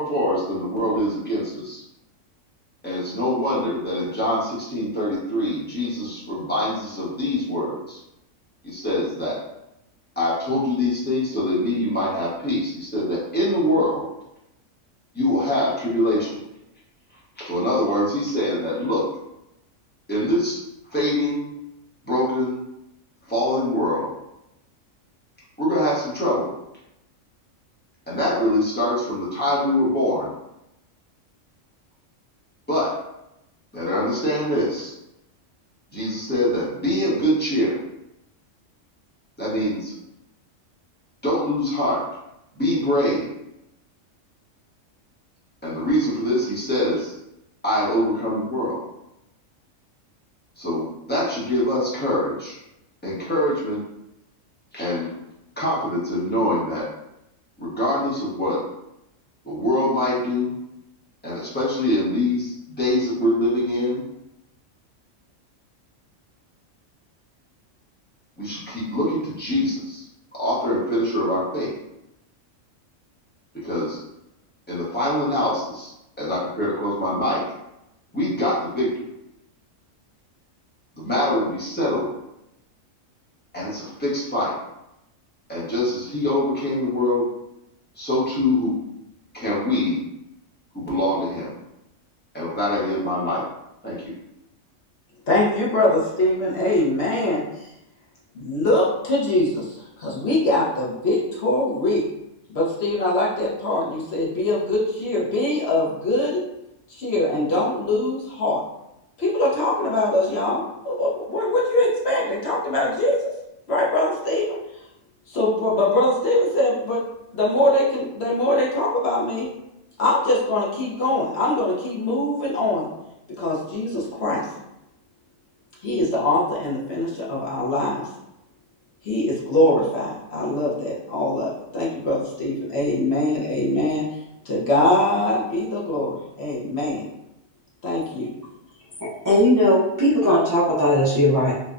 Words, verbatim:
for us than the world is against us. And it's no wonder that in John sixteen thirty-three, Jesus reminds us of these words. He says that, I have told you these things so that in me you might have peace. He said that in the world you will have tribulation. So in other words, he's saying that, look, in this fading, broken, fallen world, we're going to have some trouble. And that really starts from the time we were born. But, better understand this. Jesus said that be of good cheer. That means don't lose heart. Be brave. And the reason for this, he says, I have overcome the world. So that should give us courage, encouragement, and confidence in knowing that regardless of what the world might do, and especially in these days that we're living in, we should keep looking to Jesus, the author and finisher of our faith. Because in the final analysis, as I prepare to close my mic, we got the victory. The matter will be settled, and it's a fixed fight. And just as he overcame the world, so too can we who belong to him. And with that, I give my mic. Thank you. Thank you, Brother Stephen. Amen. Look to Jesus, because we got the victory. But Stephen, I like that part. You said, be of good cheer. Be of good cheer and don't lose heart. People are talking about us, y'all. What, what, what do you expect? They talked about Jesus. Right, Brother Stephen? So, but Brother Stephen said, but the more they can, the more they talk about me, I'm just going to keep going. I'm going to keep moving on because Jesus Christ, he is the author and the finisher of our lives. He is glorified. I love that. All up. Thank you, Brother Stephen. Amen. Amen. To God be the glory. Amen. Thank you. And, and you know, people are going to talk about us. You're right.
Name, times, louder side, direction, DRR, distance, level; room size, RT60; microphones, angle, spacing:
voice 1, 0.0-1.8 2.8-8.0 8.6-9.4 10.2-14.0 15.1-16.4 17.4-19.1 20.1-20.6 20.9-21.5 22.0-22.6 23.3-24.1 25.6-26.5 28.1-30.3 32.7-33.0 33.7-34.9 35.9-37.8 39.4-39.9 41.2-42.1 42.5-43.3 45.6-47.1 47.6-48.8 50.6-52.6 53.0-53.8 54.7-55.1 55.6-56.9 57.6-58.6 59.4-60.5 61.2-64.0 68.4-70.0 70.3-71.7 73.5-74.0 74.7-75.9 76.2-77.4 78.1-79.0 81.0-82.1 83.5-84.6 85.5-87.3 88.0-88.8 89.3-90.0 90.7-91.5 92.3-93.4 93.8-94.1, left 1 dB, 10° left, -8 dB, 0.9 m, -24 dB
voice 2, 95.3-97.4 98.3-102.0 102.5-106.4 106.9-108.6 109.2-113.3 113.7-114.6 115.3-117.0 117.3-119.5 120.0-122.9 123.4-124.5 125.8-128.0 129.0-134.1 134.4-137.0 137.8-138.3, left 1 dB, 55° left, -5 dB, 0.9 m, -22 dB
voice 3, 139.2-141.5, left 1 dB, 35° right, -8 dB, 0.3 m, -18 dB
4.1 x 2.2 x 2.4 m, 0.85 s
omnidirectional pair, 1.4 m